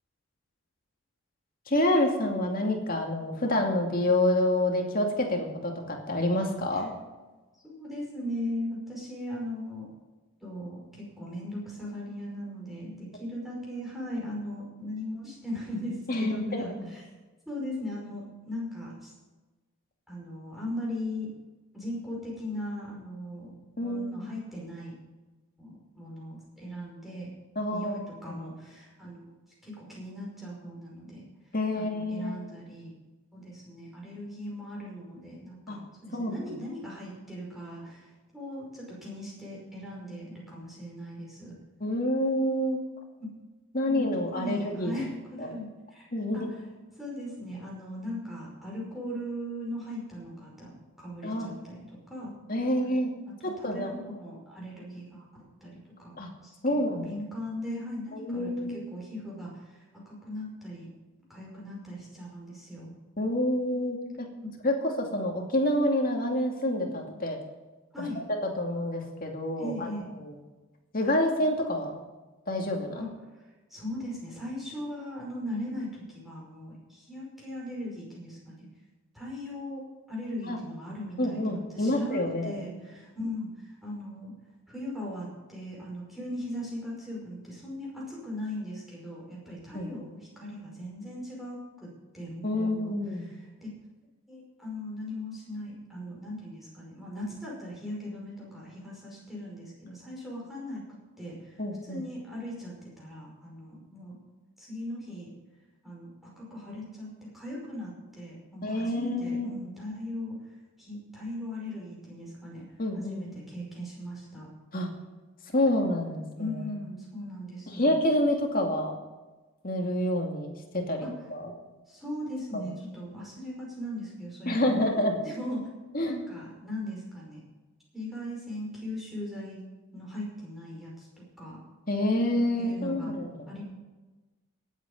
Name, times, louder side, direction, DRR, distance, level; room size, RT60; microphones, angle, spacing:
voice 1, 1.7-6.9 16.1-16.9 23.8-24.3 27.6-28.4 31.5-32.4 35.7-35.8 36.1-36.3 41.8-42.8 43.7-45.0 45.4-45.5 46.1-46.5 51.2-51.5 52.5-53.1 53.4-53.9 56.2-56.3 56.6-57.1 58.1-58.8 63.2-64.0 64.6-67.4 68.0-68.1 68.6-69.9 70.2-70.3 70.9-72.0 72.5-73.0 80.5-80.6 81.2-82.5 89.7-89.9 92.4-93.3 101.6-102.0 108.6-109.5 112.8-113.3 114.7-114.9 115.5-116.6 117.7-118.9 119.6-121.5 122.5-122.6 124.5-125.1 125.9-126.2 131.9-133.5, left 1 dB, 40° left, 2 dB, 2.4 m, -28 dB
voice 2, 7.6-9.9 10.4-17.0 17.5-19.1 20.1-21.3 21.7-23.5 23.8-25.0 25.6-27.3 27.7-29.3 29.6-31.2 31.7-32.9 33.3-41.5 43.8-46.1 46.3-46.6 46.9-52.3 52.7-52.8 53.6-55.3 55.6-56.1 56.4-56.6 56.9-60.9 61.3-62.9 67.9-68.2 69.6-70.0 72.9-73.1 73.7-78.7 79.1-79.8 80.1-84.3 84.7-91.9 92.1-93.7 94.3-100.8 101.2-104.2 104.6-105.3 105.8-106.1 106.4-107.1 107.3-110.4 110.8-112.7 112.9-114.5 116.4-117.9 121.0-121.1 121.9-125.0 125.2-125.7 126.1-127.4 127.9-129.6 129.9-131.6 132.6-133.1 133.5-133.6, left 1 dB, ahead, -5 dB, 5.3 m, -38 dB
18.0 x 8.5 x 5.4 m, 1.2 s
head